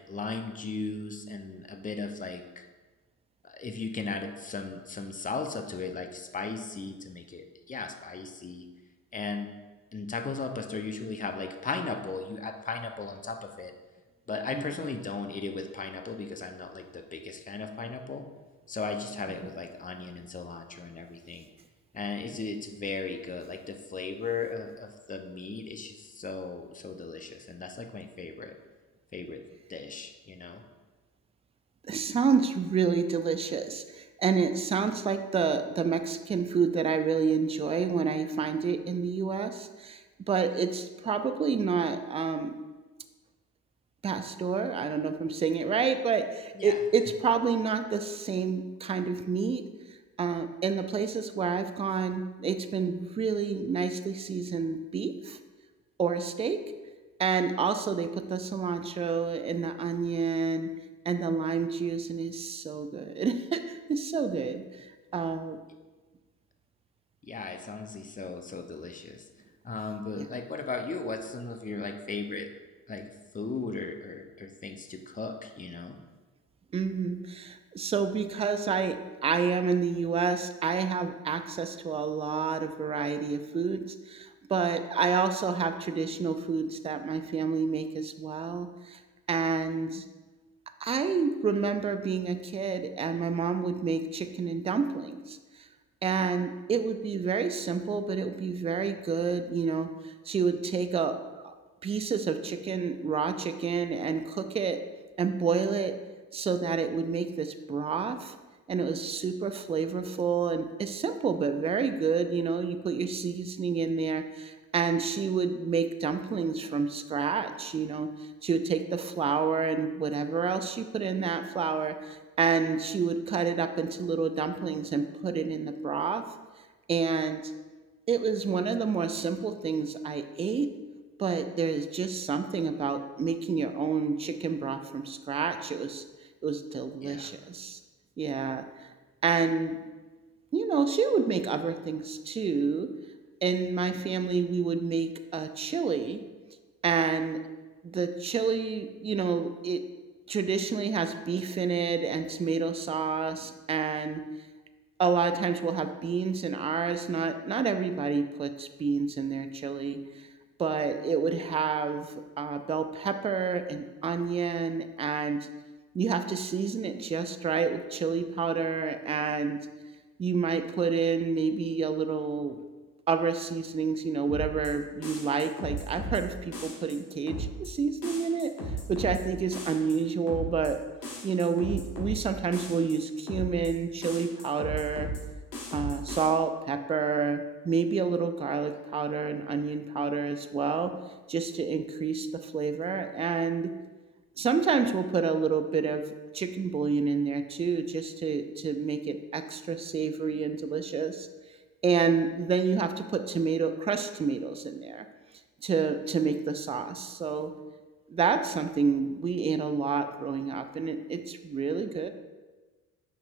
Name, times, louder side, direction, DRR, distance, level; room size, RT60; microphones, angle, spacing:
voice 1, 0.1-2.7 3.4-8.6 9.1-9.5 9.9-13.7 14.3-18.2 18.7-21.5 21.9-28.5 29.1-29.4 29.7-30.6 46.5-46.8 67.2-69.2 69.6-72.5 72.9-76.0 137.0-137.3 179.9-180.0, left 4 dB, 15° left, 6 dB, 0.7 m, -37 dB
voice 2, 31.9-42.5 44.0-49.6 50.2-55.4 56.0-56.6 57.2-60.7 61.1-65.6 70.2-70.3 76.7-89.0 89.3-90.0 90.8-95.7 96.0-101.5 101.8-104.8 105.2-105.9 106.3-108.4 108.7-126.2 126.9-127.5 128.1-130.7 131.2-136.0 136.4-137.8 138.2-138.9 139.2-139.8 140.5-142.9 143.4-146.2 146.8-147.4 147.8-149.8 150.3-154.2 155.0-160.3 160.6-165.5 165.9-169.7 170.2-172.6 173.1-178.5 178.9-180.8 181.2-185.1 185.7-190.9 191.3-193.7 194.4-196.1 196.3-201.3 201.8-205.1 205.6-207.5 208.1-212.1, right 5 dB, 15° right, 10 dB, 0.3 m, -29 dB
sound 1, 174.3-174.7 175.0-176.2 176.5-176.9 177.3-177.7 178.0-179.2 179.5-179.9 180.3-180.7 181.0-182.2 182.5-182.9 183.3-183.7 184.0-185.2 185.5-186.3, right 1 dB, 80° left, 1.4 m, -35 dB
9.1 x 6.0 x 2.5 m, 1.3 s
figure-of-eight pair, 45°, 48 cm